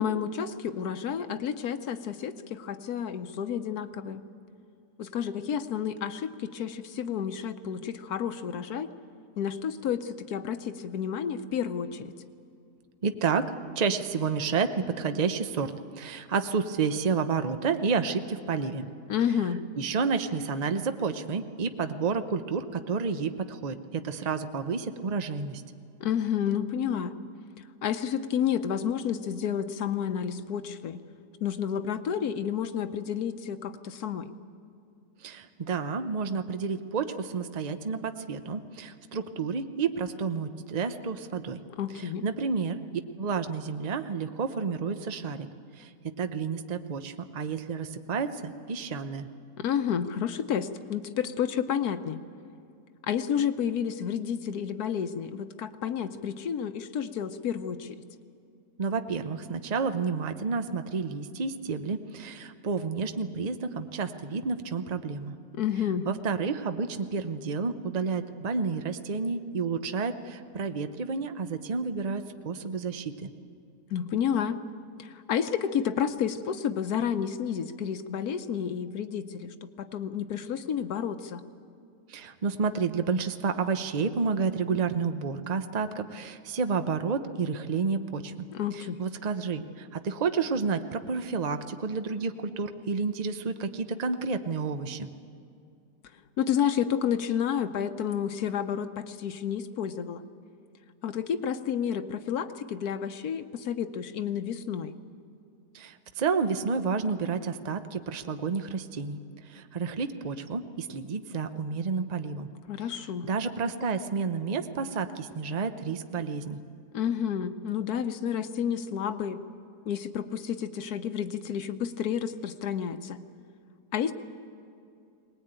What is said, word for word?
В моем участке урожай отличается от соседских, хотя и условия одинаковые. Вот скажи, какие основные ошибки чаще всего мешают получить хороший урожай и на что стоит все-таки обратить внимание в первую очередь? Итак, чаще всего мешает неподходящий сорт, отсутствие севооборота и ошибки в поливе. Угу. Еще начни с анализа почвы и подбора культур, которые ей подходят. Это сразу повысит урожайность. Угу, ну поняла. А если все-таки нет возможности сделать самой анализ почвы, нужно в лаборатории или можно определить э, как-то самой? Да, можно определить почву самостоятельно по цвету, структуре и простому тесту с водой. Окей. Например, если влажная земля, легко формируется шарик. Это глинистая почва, а если рассыпается– песчаная. Угу, хороший тест. Ну, теперь с почвой понятнее. А если уже появились вредители или болезни, вот как понять причину и что же делать в первую очередь? Но, во-первых, сначала внимательно осмотри листья и стебли. По внешним признакам часто видно, в чем проблема. Угу. Во-вторых, обычно первым делом удаляют больные растения и улучшают проветривание, а затем выбирают способы защиты. Ну, поняла. А есть ли какие-то простые способы заранее снизить риск болезней и вредителей, чтобы потом не пришлось с ними бороться? Но смотри, для большинства овощей помогает регулярная уборка остатков, севооборот и рыхление почвы. Окей. Вот скажи, а ты хочешь узнать про профилактику для других культур или интересуют какие-то конкретные овощи? Ну, ты знаешь, я только начинаю, поэтому севооборот почти еще не использовала. А вот какие простые меры профилактики для овощей посоветуешь именно весной? В целом весной важно убирать остатки прошлогодних растений, рыхлить почву и следить за умеренным поливом. Хорошо. Даже простая смена мест посадки снижает риск болезней. Угу. Ну да, весной растения слабые. Если пропустить эти шаги, вредители еще быстрее распространяются. А есть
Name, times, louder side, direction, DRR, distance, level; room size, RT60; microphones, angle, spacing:
voice 1, 0.0-4.2 5.0-8.9 9.4-12.1 19.1-19.6 26.0-27.1 27.8-31.0 31.4-34.3 41.8-42.2 49.6-52.2 53.1-58.0 65.5-66.1 73.9-74.6 75.0-81.4 88.5-89.0 96.4-100.3 101.0-104.9 112.7-113.3 116.9-119.4 119.9-123.2 123.9-124.1, left 8 dB, 65° left, 10 dB, 1.2 m, -30 dB
voice 2, 13.0-18.9 19.8-25.6 35.2-41.6 41.9-45.5 45.8-49.3 58.8-65.4 66.1-73.3 82.1-88.5 88.7-95.1 105.7-112.5 113.2-116.6, right 5 dB, 85° right, 8 dB, 0.3 m, -30 dB
19.5 x 19.5 x 8.9 m, 2.5 s
omnidirectional pair, 1.9 m